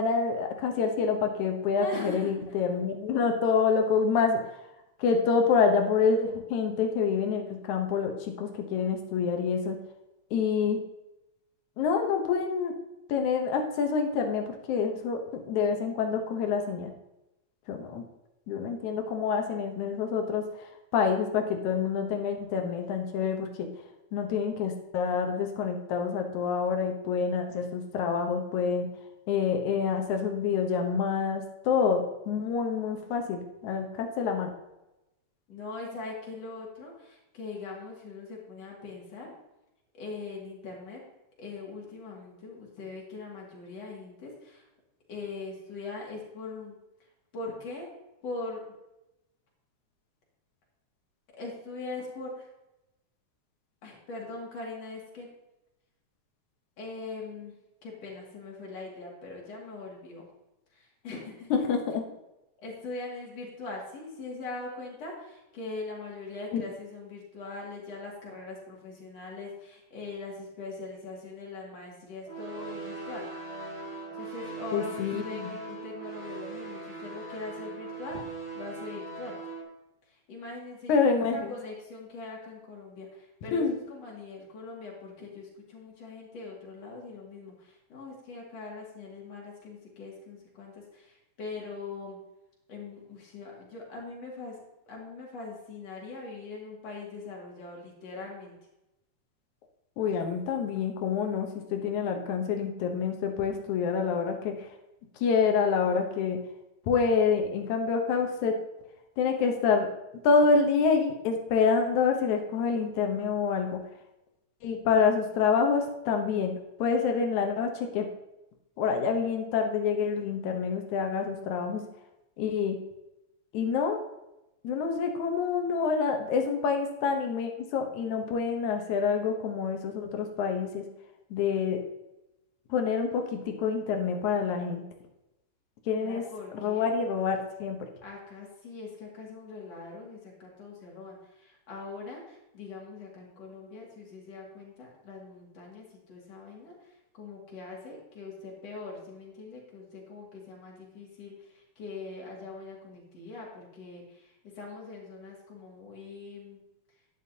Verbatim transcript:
casi al cielo para que pueda coger el término, todo lo más que todo por allá, por el, gente que vive en el campo, los chicos que quieren estudiar y eso, y no, no pueden tener acceso a internet porque eso de vez en cuando coge la señal. Yo no, yo no entiendo cómo hacen en esos otros países para que todo el mundo tenga internet tan chévere, porque no tienen que estar desconectados a toda hora y pueden hacer sus trabajos, pueden eh, eh, hacer sus videollamadas, todo muy muy fácil, al alcance de la mano. No, y sabe que lo otro, que digamos, si uno se pone a pensar en internet, eh, últimamente usted ve que la mayoría de gente eh, estudia es por, ¿por qué? Por, estudia es por, ay, perdón Karina, es que, eh, qué pena, se me fue la idea, pero ya me volvió. Estudian es virtual, ¿sí? ¿Sí se ha dado cuenta que la mayoría de clases son virtuales, ya las carreras profesionales, eh, las especializaciones, las maestrías, todo es virtual? Entonces, o pues sí. Si ven que un tecnólogo, si usted lo quiere hacer virtual, lo hace virtual. Imagínense esa conexión que hay acá en Colombia, pero eso es como a nivel Colombia, porque yo escucho mucha gente de otros lados y lo mismo, no, es que acá las señales malas, que no sé qué, es que no sé cuántas, pero eh, yo, a, mí me fas, a mí me fascinaría vivir en un país desarrollado, literalmente. Uy, a mí también, ¿cómo no? Si usted tiene al alcance el internet, usted puede estudiar a la hora que quiera, a la hora que puede. En cambio acá usted tiene que estar todo el día y esperando a ver si le coge el internet o algo. Y para sus trabajos también, puede ser en la noche que por allá bien tarde llegue el internet y usted haga sus trabajos. Y, y no, yo no sé cómo no era, es un país tan inmenso y no pueden hacer algo como esos otros países de poner un poquitico de internet para la gente. Quieren es robar y robar siempre. Acá sí, es que acá son relados, acá todos se roban. Ahora, digamos acá en Colombia, si usted se da cuenta, las montañas y toda esa vaina, como que hace que usted peor, ¿sí me entiende? Que usted como que sea más difícil que haya buena conectividad, porque estamos en zonas como muy,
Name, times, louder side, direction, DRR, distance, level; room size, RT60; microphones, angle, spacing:
voice 1, 0.0-4.4 5.0-9.8 10.3-10.8 11.8-12.7 13.1-16.9 17.7-18.0 18.5-20.4 20.9-23.7 24.1-28.9 29.3-34.5 61.5-62.0 66.5-66.6 74.7-75.5 80.9-81.5 83.5-83.7 100.0-104.7 105.2-106.4 106.9-108.5 109.2-109.9 110.2-113.8 114.6-118.1 118.8-121.8 122.4-122.8 123.5-124.0 124.6-130.8 131.3-131.8 132.7-134.8 135.9-136.2 136.5-137.8, left 5 dB, 85° left, 4 dB, 2.4 m, -27 dB
voice 2, 1.8-2.5 35.5-39.3 39.9-41.0 41.4-44.7 45.1-46.8 47.3-47.9 48.2-48.6 51.3-52.5 53.8-55.3 56.8-57.5 57.8-60.3 60.7-61.5 62.6-73.3 74.1-79.4 80.1-92.2 92.7-94.6 94.9-98.5 103.5-103.6 136.0-136.9 138.0-156.6, left 3 dB, 60° left, -2 dB, 3.4 m, -41 dB
sound 1, 72.3-79.6, right 3 dB, 10° right, 2.0 m, -40 dB
11.5 x 10.0 x 2.8 m, 0.93 s
omnidirectional pair, 3.3 m